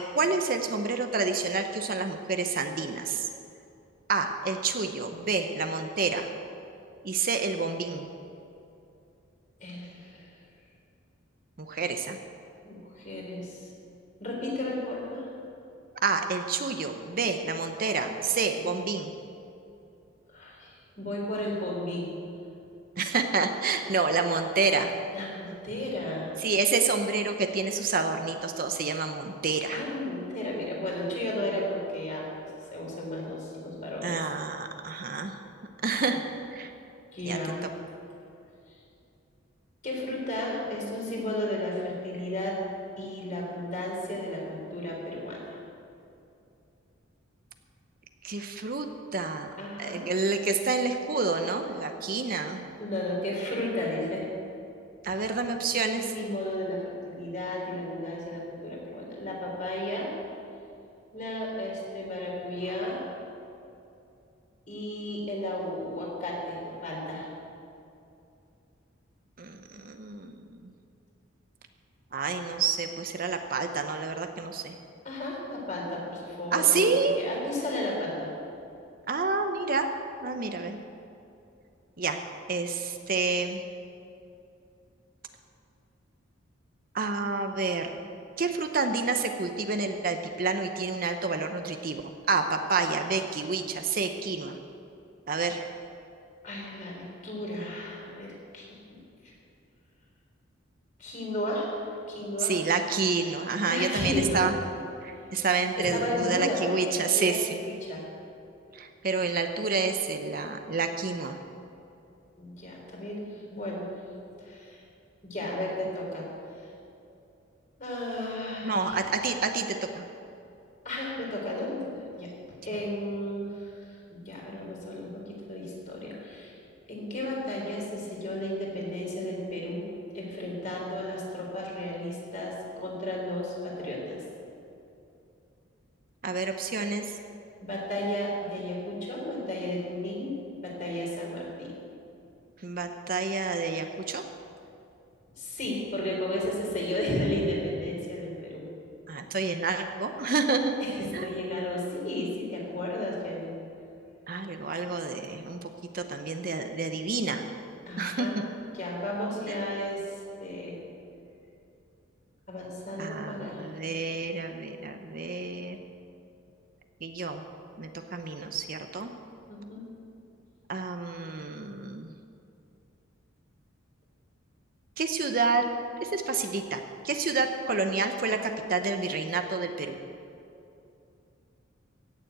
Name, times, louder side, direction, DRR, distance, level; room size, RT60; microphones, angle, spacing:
voice 1, 0.0-3.3 4.1-6.3 7.0-8.1 11.6-12.2 16.0-19.1 23.0-24.9 26.4-29.8 34.0-35.4 35.8-36.2 36.5-36.7 37.3-37.4 48.2-48.9 49.1-49.5 49.8-52.7 55.0-56.1 69.4-70.7 72.1-74.8 76.5-77.2 79.1-79.9 80.2-80.8 82.0-82.2 82.5-83.6 86.9-88.0 88.4-94.6 95.3-95.6 102.4-104.5 105.0-107.6 108.7-111.4 118.6-120.0 136.2-137.1 142.6-144.2 149.1-150.7 151.1-151.3 154.3-157.4 158.0-158.5 159.5-159.6 163.0-165.8 167.0-167.4 167.8-169.1 170.7-172.1 175.0-175.6 176.0-180.0, right 4 dB, 45° right, 6 dB, 0.8 m, -29 dB
voice 2, 9.6-10.4 12.6-13.7 14.2-15.3 20.3-22.1 25.1-26.4 29.7-32.5 32.7-34.2 37.1-37.6 39.8-42.5 43.0-45.6 49.6-50.0 52.8-54.3 55.2-55.3 55.9-60.1 61.1-63.0 64.7-67.3 75.0-78.3 96.4-99.0 99.2-99.3 101.0-102.6 103.3-104.4 105.7-108.0 112.4-113.9 114.4-114.8 115.3-116.2 117.8-119.1 120.8-121.8 122.2-122.3 122.7-126.6 126.9-129.8 130.1-134.2 137.6-140.3 140.6-141.7 145.4-148.6 150.8-153.5 157.9-158.4 158.7-160.0 160.4-160.7 162.5-163.6 169.5-169.8, left 1 dB, 40° left, -3 dB, 3.9 m, -33 dB
16.5 x 7.5 x 8.0 m, 2.7 s
head